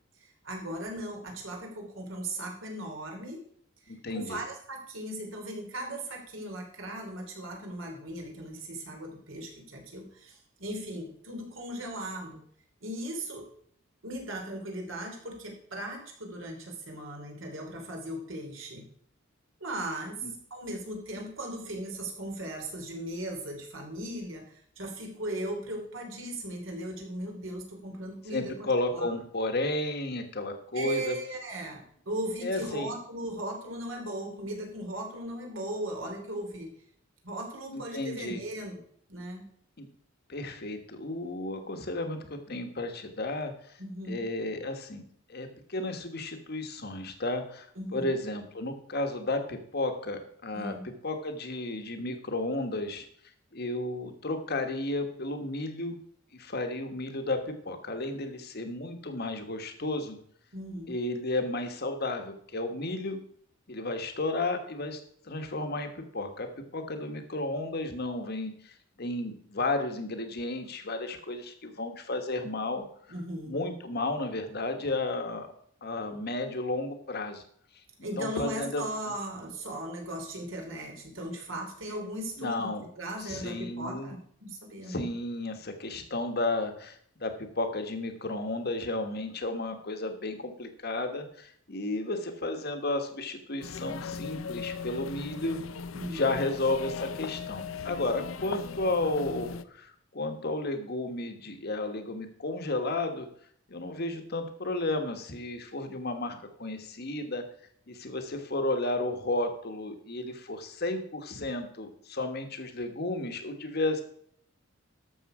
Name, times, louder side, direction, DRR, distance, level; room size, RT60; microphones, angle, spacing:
voice 1, 0.4-3.4 3.8-12.4 12.8-13.5 14.0-18.8 19.6-20.2 20.5-24.4 24.8-29.1 30.7-36.7 37.2-38.8 39.1-39.4 43.8-44.2 47.8-48.1 50.5-50.9 60.5-61.0 73.1-73.5 78.0-82.7 83.0-85.1 95.9-96.4, right 1 dB, 75° right, 2 dB, 2.9 m, -38 dB
voice 2, 3.9-4.4 20.2-20.3 28.3-31.2 32.4-32.9 37.7-38.4 39.8-39.9 40.3-43.8 44.1-47.7 47.9-53.0 53.5-56.0 56.3-60.2 60.9-63.2 63.7-65.0 65.2-72.8 73.5-75.5 75.8-77.4 78.2-78.8 82.4-82.8 83.2-84.2 84.9-95.6 96.1-103.3 103.7-107.4 107.9-114.0, left 2 dB, 50° left, 6 dB, 1.4 m, -33 dB
sound 1, 93.6-99.6, left 5 dB, 75° left, 0.6 m, -39 dB
12.5 x 6.8 x 4.9 m, 0.63 s
head